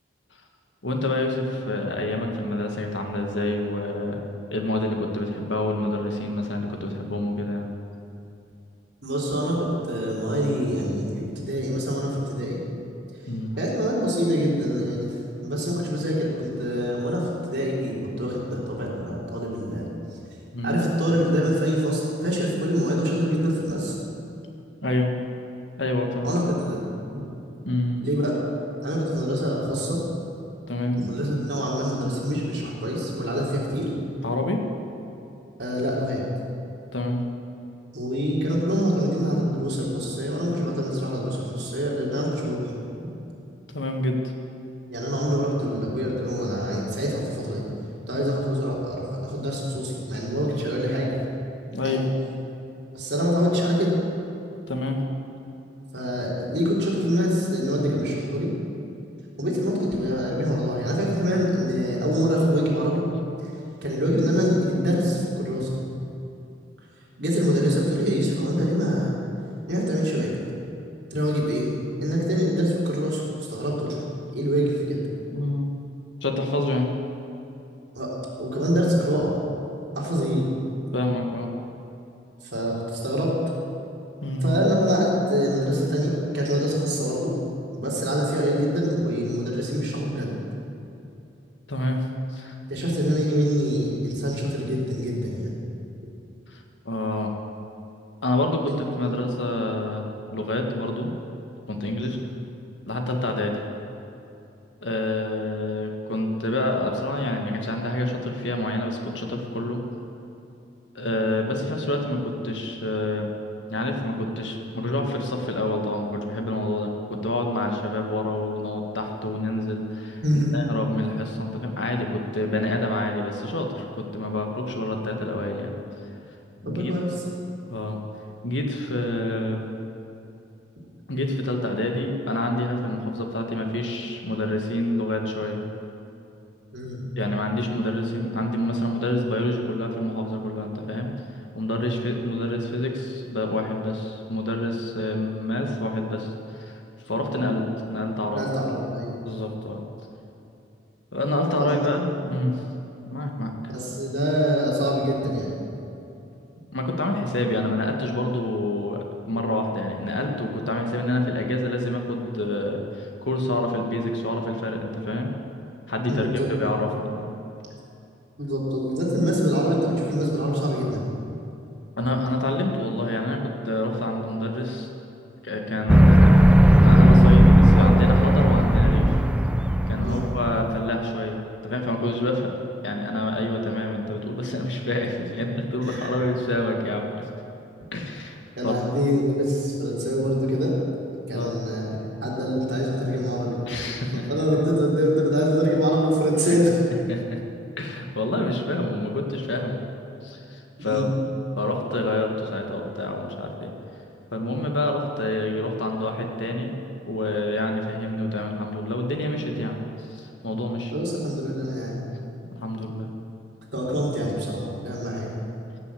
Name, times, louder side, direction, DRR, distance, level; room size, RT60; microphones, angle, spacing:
voice 1, 0.8-4.2 4.5-7.7 13.3-13.5 20.5-20.8 24.8-25.1 25.8-26.4 27.7-28.0 30.7-31.0 34.2-34.6 36.9-37.2 43.7-44.2 48.1-48.3 51.7-52.1 54.7-55.0 75.3-75.7 76.2-76.9 79.7-79.8 80.9-81.5 84.2-84.6 91.7-92.0 92.3-92.6 96.5-97.3 98.2-101.1 101.7-102.2 102.9-103.6 104.8-109.8 111.0-113.3 113.7-120.2 120.5-125.7 126.6-126.9 127.7-128.0 128.4-129.7 131.1-135.6 137.2-141.1 141.6-146.8 147.1-148.5 149.3-149.8 151.1-152.6 153.1-153.5 156.7-165.3 165.9-166.3 166.6-167.3 172.0-174.9 175.4-176.5 176.8-179.1 179.9-182.5 182.8-187.3 187.9-188.4 188.6-188.8 191.3-191.6 193.7-194.3 196.5-196.6 197.1-197.4 197.8-199.8 200.2-201.1 201.6-203.7 204.3-206.7 207.1-209.8 210.1-210.9 212.5-213.1, left 1 dB, 80° left, 3 dB, 1.7 m, -27 dB
voice 2, 9.0-12.6 13.6-15.1 15.4-19.9 20.6-23.9 26.2-26.8 27.1-27.3 28.0-28.4 28.8-30.0 31.0-33.9 35.6-36.2 37.9-42.7 44.9-47.7 48.1-51.2 51.8-52.0 52.9-54.0 55.9-58.5 59.4-63.0 63.8-65.7 67.2-69.2 69.7-70.3 71.1-71.7 72.0-73.2 73.5-74.0 74.3-75.0 77.9-78.1 78.4-79.4 79.9-80.5 82.5-83.3 84.4-87.3 87.8-90.3 92.7-95.6 98.7-99.1 102.0-102.2 120.2-120.5 126.6-127.1 136.7-137.0 148.3-149.1 151.6-151.8 153.7-155.5 166.1-166.5 168.4-171.1 180.0-180.2 185.8-186.1 188.6-190.8 191.3-192.0 192.2-193.6 194.1-196.7 200.8-201.1 210.9-212.0 213.7-215.3, equal, 65° right, -4 dB, 3.5 m, -25 dB
sound 1, 175.9-180.7, equal, 5° right, 0.4 m, -15 dB
16.5 x 7.0 x 8.5 m, 2.8 s
head